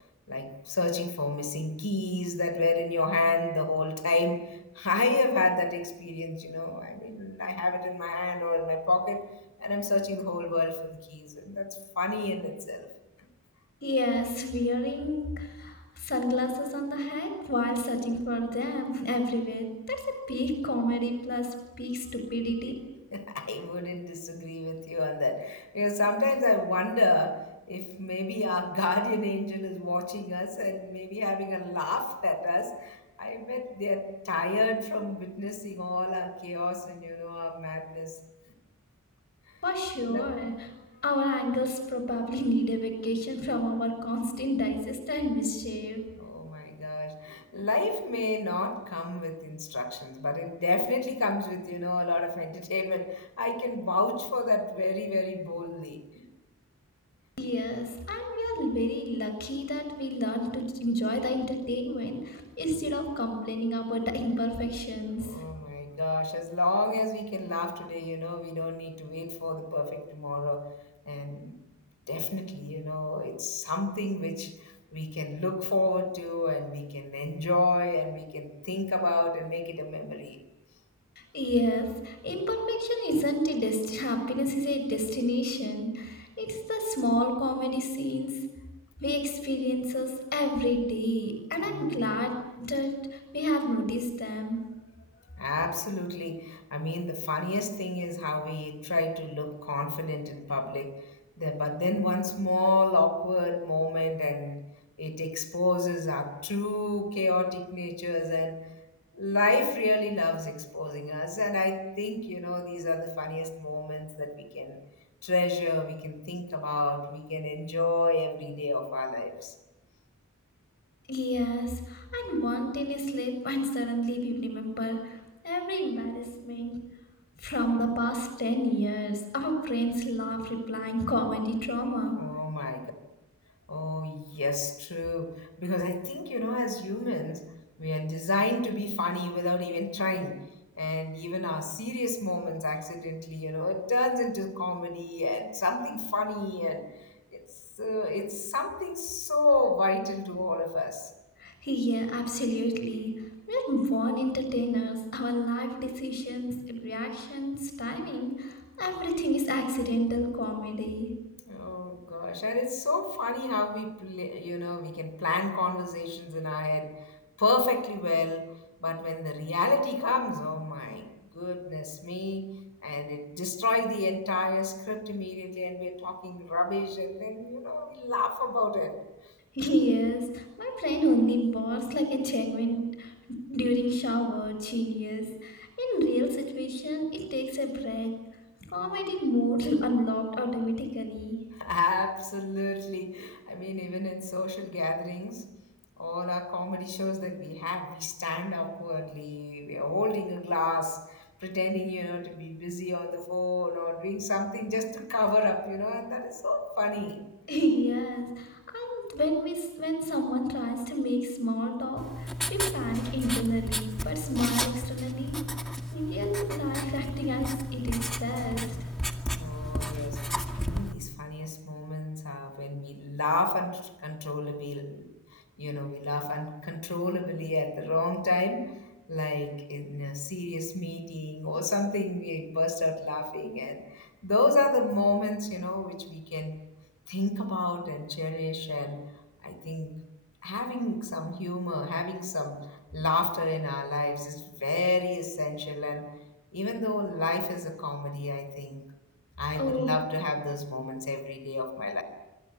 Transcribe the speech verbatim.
like searching for missing keys that were in your hand the whole time. I have had that experience, you know. I mean, I have it in my hand or in my pocket, and I'm searching the whole world for the keys, and that's funny in itself. Yes, wearing sunglasses on the head while searching for them everywhere. That's a peak comedy plus peak stupidity. I wouldn't disagree with you on that. Because sometimes I wonder if maybe our guardian angel is watching us and maybe having a laugh at us. I bet they're tired from witnessing all our chaos and, you know, our madness. For No, sure, our angles probably need a vacation from our constant digest and mischief. oh my gosh. Life may not come with instructions, but it definitely comes with, you know, a lot of entertainment. I can vouch for that very, very boldly. Yes, and we are very lucky that we learn to enjoy the entertainment instead of complaining about the imperfections. Oh my gosh, as long as we can laugh today, you know, we don't need to wait for the perfect tomorrow. And definitely, you know, it's something which we can look forward to and we can enjoy and we can think about and make it a memory. Yes, imperfection isn't a dest- happiness is a destination. It's the small comedy scenes we experiences every day, and I'm glad that we have noticed them. Absolutely. I mean, the funniest thing is how we try to look confident in public, the- but then one small awkward moment and it exposes our true chaotic natures, and life really loves exposing us. And I think, you know, these are the funniest moments that we can treasure, we can think about, we can enjoy every day of our lives. Yes, and one tiny slip, and suddenly we remember every embarrassment from the past ten years. Our brains laugh replying comedy trauma. Oh my God. Oh, yes, true. Because I think, you know, as humans, we are designed to be funny without even trying. And even our serious moments accidentally, you know, it turns into comedy and something funny. And it's, uh, it's something so vital to all of us. Yeah, absolutely. We're born entertainers. Our life decisions, reactions, timing, everything is accidental comedy. Oh gosh, and it's so funny how we play, you know, we can plan conversations in our head perfectly well, but when the reality comes, oh my goodness me, and it destroys the entire script immediately, and we're talking rubbish, and then you know we laugh about it. Yes, my brain only barks like a genuine during shower, genius. In real situation, it takes a breath. Comedy mode unlocked automatically. Absolutely. I mean, even in social gatherings, all our comedy shows that we have, we stand awkwardly, we are holding a glass, pretending, you know, to be busy on the phone or doing something just to cover up, you know, and that is so funny. Yes, and when we when someone tries to make small talk, we panic internally but smile externally. Really, life acting as it is best. Oh, yes. I think these funniest moments are when we laugh uncontrollably. You know, we laugh uncontrollably at the wrong time, like in a serious meeting or something, we burst out laughing. And those are the moments, you know, which we can think about and cherish. And I think having some humor, having some laughter in our lives is very essential. And even though life is a comedy, I think I would love to Oh, have those moments every day of my life.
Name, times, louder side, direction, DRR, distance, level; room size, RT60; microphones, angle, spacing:
voice 1, 0.3-9.2 9.6-12.9 23.1-38.1 40.1-40.3 46.2-56.3 65.2-70.7 71.1-71.6 72.1-80.4 91.6-92.0 95.4-100.9 101.4-104.6 105.0-108.6 109.1-114.8 115.2-119.5 132.2-132.9 133.7-137.4 137.8-140.4 140.8-147.4 147.8-151.0 161.5-168.5 168.8-172.5 172.8-179.0 191.5-195.5 196.0-207.2 219.4-228.7 229.1-236.5 237.1-239.0 239.4-239.9 240.4-246.1 246.5-248.8 249.4-252.0, left 2 dB, 80° left, 12 dB, 4.0 m, -30 dB
voice 2, 13.8-22.7 39.6-40.7 41.0-46.0 57.4-65.3 81.3-88.4 89.0-94.6 121.1-126.8 127.4-132.2 151.4-153.1 153.5-161.1 179.5-183.1 183.5-188.1 188.7-191.4 207.5-215.4 215.9-218.6 249.6-249.9, equal, 45° left, 8 dB, 7.2 m, -30 dB
Writing, 212.0-220.9, equal, ahead, 2.0 m, -33 dB
26.0 x 25.5 x 8.5 m, 1.0 s
head